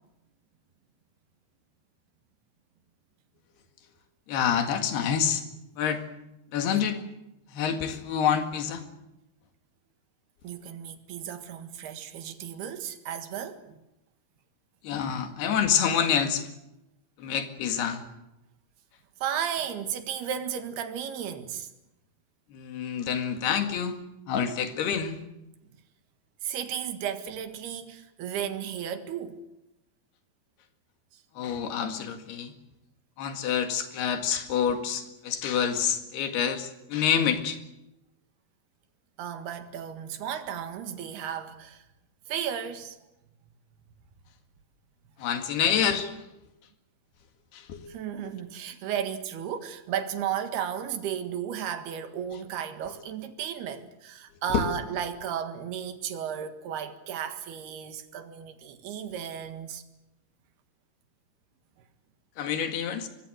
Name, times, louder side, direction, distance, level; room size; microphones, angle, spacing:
voice 1, 4.3-5.4 5.8-6.1 6.5-7.0 7.5-8.8 14.8-16.5 17.2-18.0 22.5-24.0 24.3-25.2 31.4-32.5 33.2-37.6 45.2-46.1 47.5-47.8 48.2-48.3 54.5-54.7 62.4-63.1, left 8 dB, 85° left, 4.1 m, -27 dB
voice 2, 10.4-13.7 19.2-21.7 26.4-29.5 39.2-41.8 42.3-43.0 47.9-59.8, right 9 dB, 80° right, 3.7 m, -34 dB
25.0 x 21.5 x 7.9 m
omnidirectional pair, 4.5 m